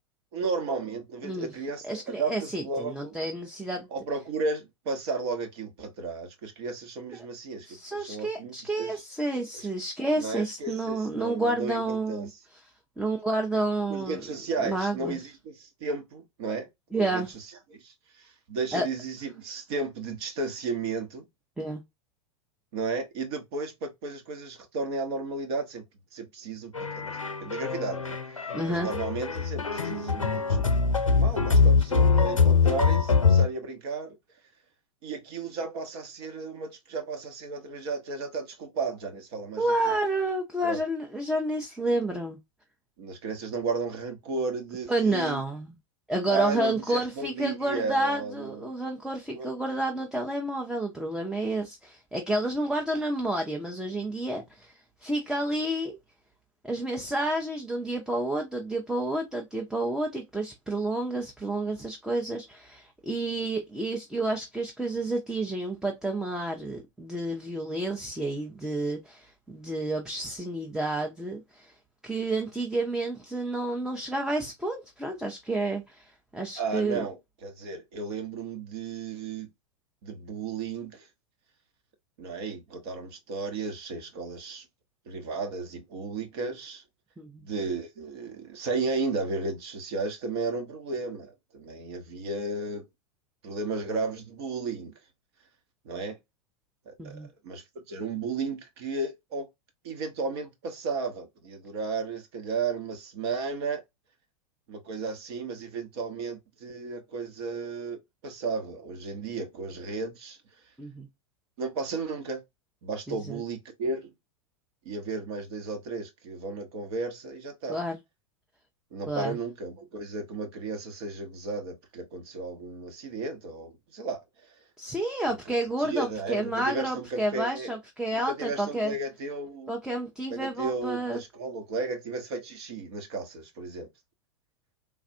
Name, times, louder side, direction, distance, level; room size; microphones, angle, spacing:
voice 1, 0.3-3.2 3.9-8.9 9.5-9.7 10.2-12.3 13.9-16.7 16.9-21.3 22.7-25.8 26.1-30.6 31.1-34.2 35.0-40.0 40.6-40.8 43.0-45.4 46.3-48.7 49.3-49.5 76.6-79.5 80.0-81.1 82.2-84.6 85.1-86.8 87.4-92.8 93.4-94.9 95.8-96.2 96.9-99.5 99.8-103.8 104.7-110.4 111.6-112.4 112.8-114.1 114.8-117.8 118.9-124.2 125.3-125.4 125.8-127.7 128.1-129.7 130.3-133.9, right 4 dB, 55° right, 1.0 m, -34 dB
voice 2, 1.8-3.9 7.7-12.3 13.0-14.2 14.6-15.2 16.9-17.3 18.7-18.9 21.6-21.8 28.5-28.9 39.6-42.4 44.9-45.7 46.1-56.0 56.6-71.7 72.0-77.0 87.2-87.4 97.0-97.3 110.8-111.1 113.1-113.4 117.7-118.0 119.1-119.4 124.8-128.9 129.7-131.2, right 2 dB, 5° right, 0.6 m, -30 dB
sound 1, 26.7-33.5, left 5 dB, 90° left, 0.5 m, -23 dB
3.4 x 2.4 x 2.6 m
figure-of-eight pair, 95°, 16 cm